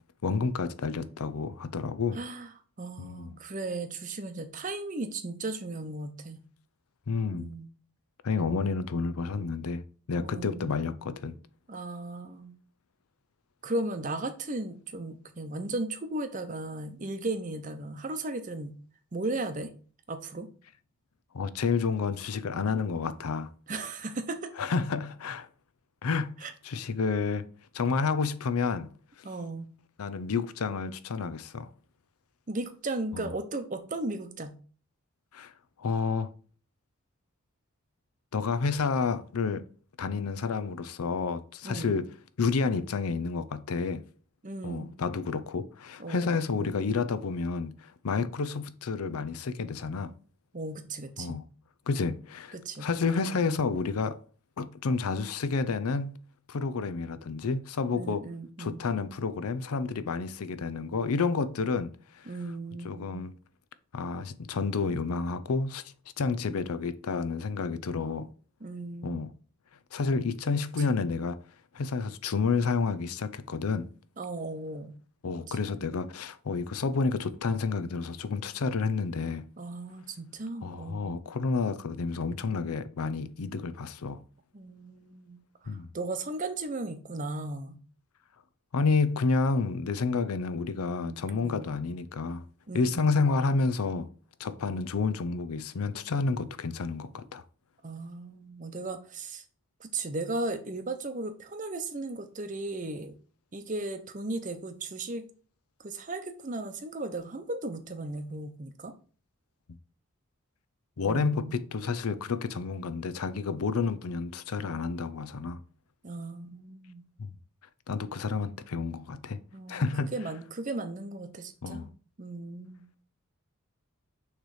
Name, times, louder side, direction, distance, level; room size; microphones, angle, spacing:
voice 1, 0.2-2.2 3.0-3.4 7.1-7.5 8.2-11.4 21.3-23.5 24.6-25.5 26.0-27.5 27.7-28.9 30.0-31.7 33.1-33.3 35.3-35.5 35.8-36.3 38.3-39.7 40.0-42.1 42.4-44.0 44.6-50.1 51.2-51.4 51.9-54.2 54.6-56.2 56.5-58.3 58.6-62.3 62.8-63.3 63.9-65.8 66.2-68.3 69.0-69.3 69.9-71.4 71.7-73.9 75.2-79.4 80.6-84.3 85.7-85.9 88.7-92.4 92.7-94.1 94.4-97.4 111.0-115.6 117.2-117.3 117.9-119.4 119.7-120.1 121.6-121.9, left 4 dB, 85° left, 0.5 m, -30 dB
voice 2, 2.1-2.5 2.8-6.4 7.3-7.7 10.2-10.7 11.7-12.5 13.6-18.7 19.1-19.7 20.1-20.5 23.7-24.5 26.4-26.5 29.2-29.7 32.5-34.5 41.6-42.0 44.4-44.9 46.0-46.3 50.5-51.5 52.5-52.9 53.3-53.6 57.9-58.8 62.3-63.3 68.6-69.2 70.9-71.0 74.2-75.0 75.5-75.6 79.6-81.2 84.5-85.4 85.9-87.8 91.0-91.2 91.4-91.7 92.7-93.3 97.8-99.4 99.8-103.1 103.5-105.2 105.8-108.9 111.1-111.6 116.0-117.0 119.5-119.8 120.1-121.9 122.2-122.9, right 2 dB, 35° right, 0.7 m, -36 dB
6.5 x 3.2 x 4.8 m
head